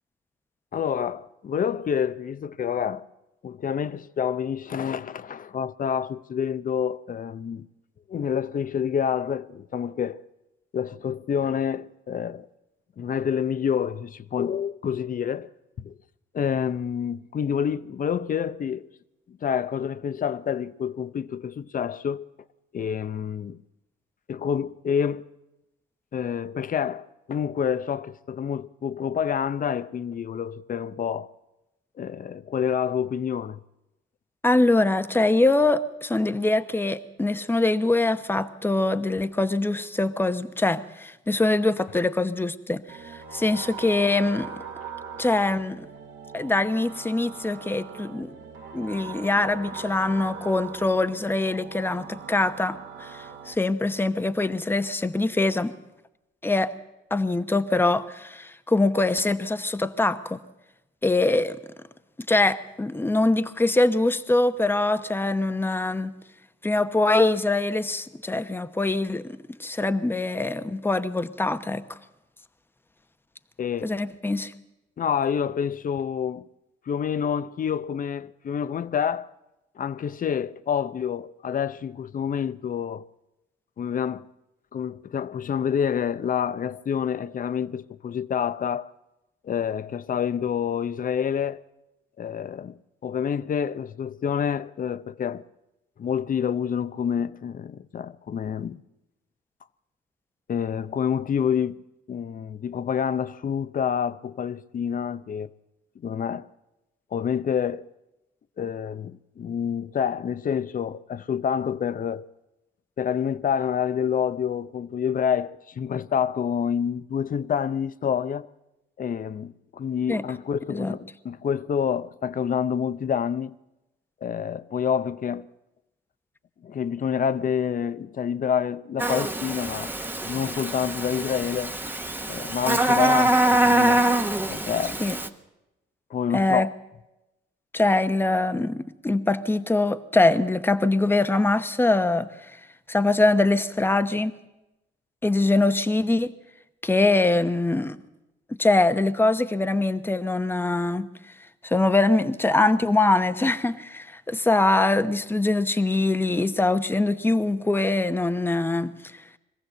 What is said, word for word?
Allora, volevo chiederti, visto che ora ultimamente sappiamo benissimo cosa sta succedendo ehm, nella striscia di Gaza, diciamo che la situazione eh, non è delle migliori, se si può così dire. Ehm, quindi volevo, volevo chiederti, cioè, cosa ne pensavi te di quel conflitto che è successo e, e com- e, eh, perché comunque so che c'è stata molta propaganda e quindi volevo sapere un po' eh, qual era la tua opinione. Allora, cioè io sono dell'idea che nessuno dei due ha fatto delle cose giuste o cose, cioè nessuno dei due ha fatto delle cose giuste. Nel senso che, mh, cioè, mh, dall'inizio inizio che tu- gli gli arabi ce l'hanno contro l'Israele che l'hanno attaccata sempre, sempre, che poi l'Israele si è sempre difesa e ha vinto, però comunque è sempre stato sotto attacco. E cioè, non dico che sia giusto, però cioè, non- prima o poi Israele, s- cioè, prima o poi si sarebbe un po' rivoltata, ecco. Cosa E, ne pensi? no, io penso più o meno anch'io come, più o meno come te, anche se ovvio adesso in questo momento, come, abbiamo- come potiamo- possiamo vedere, la reazione è chiaramente spropositata eh, che sta avendo Israele. Eh, ovviamente la situazione, eh, perché molti la usano come, eh, cioè, come eh, come motivo di, mh, di propaganda assoluta pro-Palestina, che secondo me ovviamente, ehm, mh, cioè, nel senso, è soltanto per, per alimentare magari dell'odio contro gli ebrei, che c'è sempre stato in duecento anni di storia, e quindi Sì, anche questo, esatto. anche questo sta causando molti danni. Eh, poi è ovvio che che bisognerebbe, cioè, liberare la Palestina, ma non soltanto da Israele, eh, ma anche da Hamas, secondo me. Cioè, Sì. poi non Eh, so. cioè il, il partito, cioè il capo di governo Hamas eh, sta facendo delle stragi e dei genocidi che, mm, cioè delle cose che veramente non eh, sono veramente, cioè, anti-umane, cioè, sta distruggendo civili, sta uccidendo chiunque, non, eh,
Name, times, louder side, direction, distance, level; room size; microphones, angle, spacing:
voice 1, 0.7-3.1 3.4-7.7 8.1-10.2 10.7-12.5 13.0-15.5 15.8-16.0 16.3-18.9 19.3-22.3 22.7-23.6 24.3-25.2 26.1-31.3 32.0-33.6 73.6-74.0 75.0-76.5 76.9-79.3 79.8-83.0 83.8-84.3 84.7-88.9 89.4-91.6 92.2-95.5 96.0-98.8 100.5-101.8 102.1-105.5 106.0-106.5 107.1-107.9 108.6-112.3 113.0-118.5 119.0-123.5 124.2-125.5 126.6-129.9 130.2-131.8 132.3-134.0 134.5-135.0 136.1-136.7, left 8 dB, 45° left, 0.7 m, -28 dB
voice 2, 34.4-44.5 45.2-45.8 46.3-48.3 48.7-53.2 53.5-55.7 56.4-56.7 57.1-60.4 61.0-61.6 62.3-66.1 66.6-71.8 73.8-74.5 120.1-120.2 120.7-121.0 135.0-135.2 136.3-136.7 137.7-142.3 142.9-144.3 145.2-146.3 146.8-148.0 148.6-151.1 151.6-159.1, left 2 dB, 10° left, 0.9 m, -23 dB
sound 1, 42.9-53.5, right 6 dB, 80° right, 2.3 m, -40 dB
Buzz, 129.0-135.3, right 1 dB, 10° right, 1.1 m, -24 dB
22.0 x 15.0 x 8.0 m
cardioid pair, 90°, 20 cm